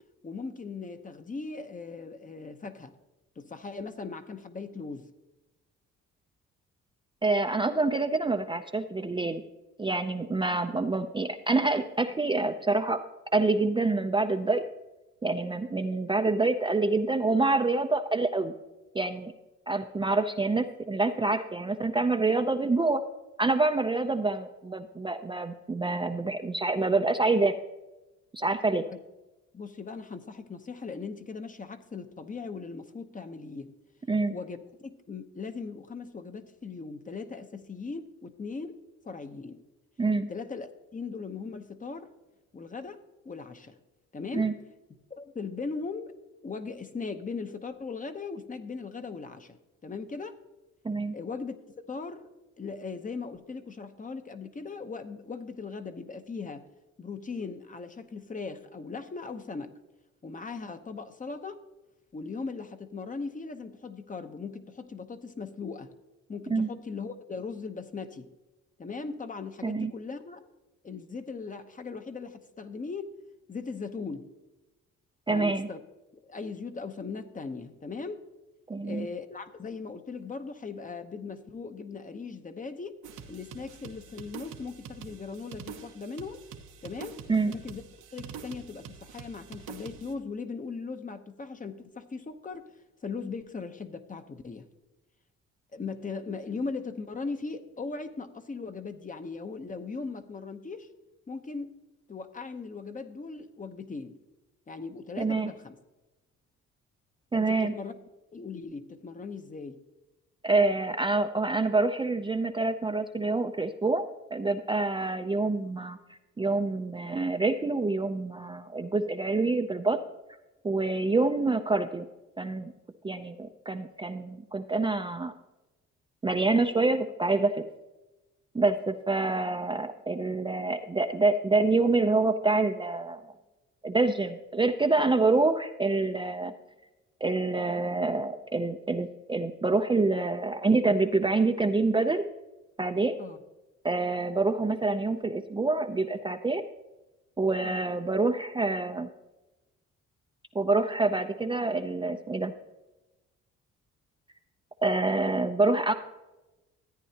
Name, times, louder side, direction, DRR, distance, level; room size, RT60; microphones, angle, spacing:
voice 1, 0.2-2.9 3.4-5.1 28.9-29.0 29.5-33.7 34.3-38.8 39.0-39.6 40.3-42.1 42.5-43.8 44.1-44.5 45.1-46.1 46.4-49.6 49.8-50.4 51.1-51.6 51.9-52.3 52.6-56.7 57.0-59.7 60.2-61.6 62.1-65.9 66.3-68.3 68.8-70.4 70.8-73.1 73.5-74.3 75.3-75.8 76.2-78.2 78.8-83.0 83.3-86.4 86.8-87.2 87.5-87.8 88.1-92.7 93.0-94.6 95.7-100.9 101.3-101.8 102.1-104.2 104.7-105.8 107.4-107.9 108.3-109.8 143.2-143.4 147.6-147.8, left 4 dB, 25° left, 8 dB, 0.8 m, -39 dB
voice 2, 7.2-9.4 9.8-13.0 13.3-14.6 15.2-18.5 18.9-19.3 19.7-23.0 23.4-27.5 28.3-28.8 34.1-34.3 40.0-40.3 44.3-44.5 50.8-51.1 66.5-66.7 69.6-69.9 75.3-75.7 78.7-79.1 87.3-87.5 105.2-105.5 107.3-107.7 110.4-114.1 114.3-116.0 116.4-120.0 120.6-122.1 122.4-122.7 123.0-125.3 126.2-127.6 128.5-133.2 133.8-136.5 137.2-142.2 142.8-143.2 143.8-146.6 147.4-149.1 150.5-152.5 154.8-155.9, right 3 dB, 15° right, 6 dB, 0.5 m, -26 dB
sound 1, 83.0-90.1, right 6 dB, 85° right, 1.1 m, -45 dB
14.0 x 9.0 x 2.8 m, 1.1 s
cardioid pair, 90°, 30 cm